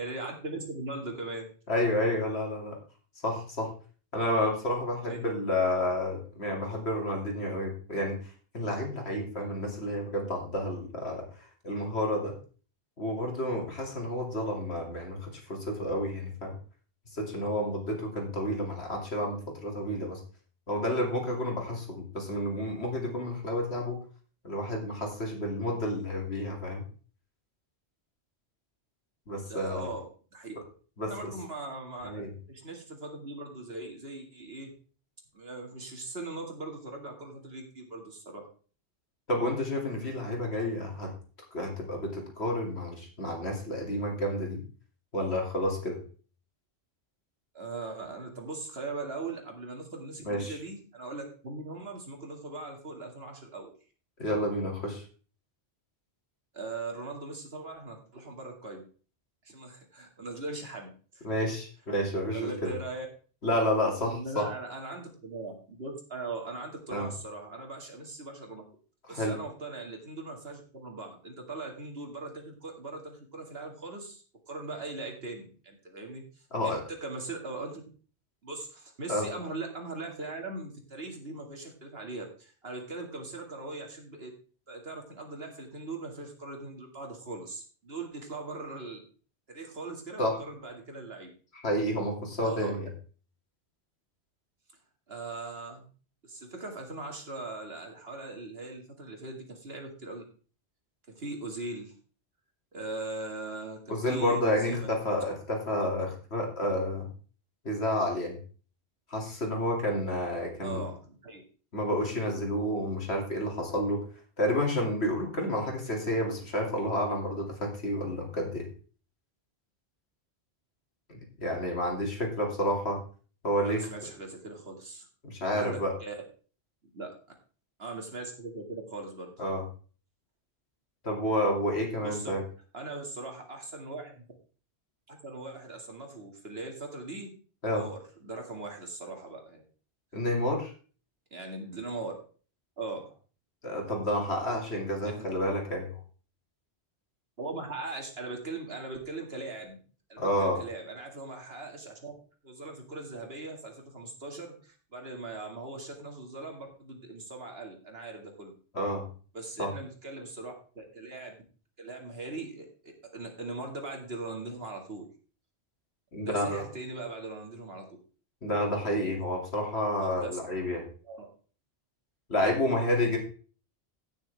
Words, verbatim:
يعني عدى ميسي رونالدو كمان. ايوه ايوه، لا لا لا، صح صح. انا بصراحه بحب ال يعني بحب رونالدينيو قوي يعني. كان لعيب لعيب، فاهم؟ الناس اللي هي بجد عندها ال- المهاره ده. وبرضه حاسس ان هو اتظلم، ما- يعني ما خدش فرصته قوي يعني، فاهم؟ حسيتش ان هو مدته كانت طويله، ما قعدش يلعب فتره طويله بس. هو ده اللي ممكن اكون بحسه، بس من ممكن يكون من حلاوه لعبه الواحد ما حسش بالمده اللي لعب بيها، فاهم؟ بس ده اه ده حقيقي. انا بس برضو بس ما ما يعني عشناش في الفتره دي برضو زي زي ايه، مش مش السن الناطق برضو تراجع كل الفتره دي كتير برضو الصراحه. طب وانت شايف ان في لعيبه جايه هت... هتبقى بتتقارن مع الش- مع الناس القديمه الجامده دي، ولا خلاص كده؟ آه أنا- طب بص خلينا بقى الاول قبل ما ندخل الناس الجديده ماشي، دي انا اقول لك هم مين هم، بس ممكن ندخل بقى على فوق ال ألفين وعشرة الاول. يلا بينا نخش. آه رونالدو ميسي طبعا احنا هنطلعهم بره القايمه عشان ما ما نظلمش حد. ماشي ماشي، مفيش ولا انت ايه مشكله. رايك؟ لا لا لا، صح لان انا صح. انا انا عندي اقتناع، بص انا انا عندي اقتناع اه، الصراحه، انا بعشق ميسي وبعشق رونالدو. بس انا حلو. مقتنع ان الاثنين دول ما ينفعش يقارنوا ببعض، انت طلع الاثنين دول بره تاريخ الكو... بره تاريخ الكوره في العالم خالص، وقارن بقى اي لعيب تاني، يعني انت فاهمني. يعني اه انت كمسير أو انت، بص، ميسي اه، امهر لا امهر لاعب في العالم في التاريخ، دي ما فيش اختلاف عليها. انا بتكلم كمسيره كرويه عشان ب... تعرف مين افضل لاعب في الاثنين دول، ما ينفعش تقارن الاثنين دول ببعض خالص، دول يطلعوا بره التاريخ خالص كده، صح. وتقارن بعد كده اللعيب. حقيقي هما في مستوى اه تاني يعني. آه بس الفكره في ألفين وعشرة، لا حوالي اللي هي الفتره اللي فاتت دي كان في لعيبه كتير قوي. كان في اوزيل، آه كان اوزيل في برضه يعني بنزيما. اختفى اختفى اختفى آه يزعل يعني. حاسس ان هو كان آه كان اه حقيقي. ما بقوش ينزلوه، ومش عارف ايه اللي حصل له. تقريبا عشان بيقولوا اتكلم على حاجة سياسية، بس مش عارف، الله أعلم برضه ده فتي ولا بجد ايه. يعني ما عنديش فكرة بصراحة. هو انا ليه ما سمعتش اخت- حاجه زي كده خالص. مش عارف عندك بقى. آه لا، اه ما سمعتش حاجه زي كده خالص برضه. اه، طب و... وإيه كمان بص طيب؟ انا الصراحه احسن واحد، احسن واحد اصنفه في اللي هي الفتره دي اه، نيمار، ده رقم واحد الصراحه بقى يعني. نيمار. يعني ده نيمار. اه طب ده ما حققش إنجازات، لكن خلي بالك يعني. هو ما حققش، انا بتكلم انا بتكلم كلاعب. انا بتكلم اه، كلاعب، انا عارف ان هو ما حققش عشان هو ظلم في الكره الذهبيه في ألفين وخمستاشر. بعد ما ما هو شاف نفسه اتظلم برضه، مستواه اقل، انا عارف ده كله. اه، بس احنا صح. بنتكلم الصراحه ك- كلاعب، كلاعب مهاري. ن- نيمار ده بعد رونالدينho على طول، ده ده ساحر تاني بقى بعد رونالدينho على طول. ده ده حقيقي، هو بصراحة ده, ده لعيب يعني. آه. لعيب ومهاري جدا.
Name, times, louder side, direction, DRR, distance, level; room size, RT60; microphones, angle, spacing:
voice 1, 0.0-1.5 5.1-5.2 29.5-30.1 30.3-30.6 31.0-34.7 35.3-38.5 47.5-53.7 56.5-58.8 59.4-61.3 62.3-63.1 64.0-68.6 69.1-77.8 78.4-84.3 84.7-89.0 89.5-91.3 92.4-92.8 95.1-95.9 96.2-100.2 101.1-101.9 102.7-104.9 110.6-111.4 123.6-125.1 125.6-126.1 126.9-127.1 127.8-129.3 132.0-132.3 132.7-134.2 135.1-137.3 137.7-139.6 141.3-142.1 142.8-143.1 145.0-145.3 147.4-149.8 150.1-152.1 152.4-158.5 159.3-161.4 161.8-165.1 166.2-167.9 170.0-170.4 171.0-171.3, right 3 dB, 65° right, 3 dB, 2.4 m, -40 dB
voice 2, 1.7-2.8 3.2-3.7 4.1-8.2 8.5-11.3 11.6-12.3 13.0-16.5 17.1-20.2 20.7-24.0 24.4-26.8 29.3-29.9 30.5-30.6 31.0-31.1 32.0-32.3 39.3-41.1 41.5-44.6 45.1-46.0 50.2-50.5 54.2-55.0 61.2-62.7 63.4-64.5 66.9-67.1 69.1-69.3 76.5-76.8 79.1-79.3 90.2-90.4 91.5-92.9 103.9-107.1 107.6-108.4 109.1-110.8 111.7-114.0 114.4-118.7 121.1-123.0 123.4-123.9 125.2-125.9 129.4-129.6 131.0-132.4 137.6-137.9 140.1-140.7 143.6-146.0 150.2-150.6 158.7-159.1 159.6-159.7 166.1-166.6 168.4-170.8 172.3-173.2, left 1 dB, 75° left, 1 dB, 2.9 m, -30 dB
16.0 x 6.5 x 3.4 m, 0.39 s
omnidirectional pair, 1.1 m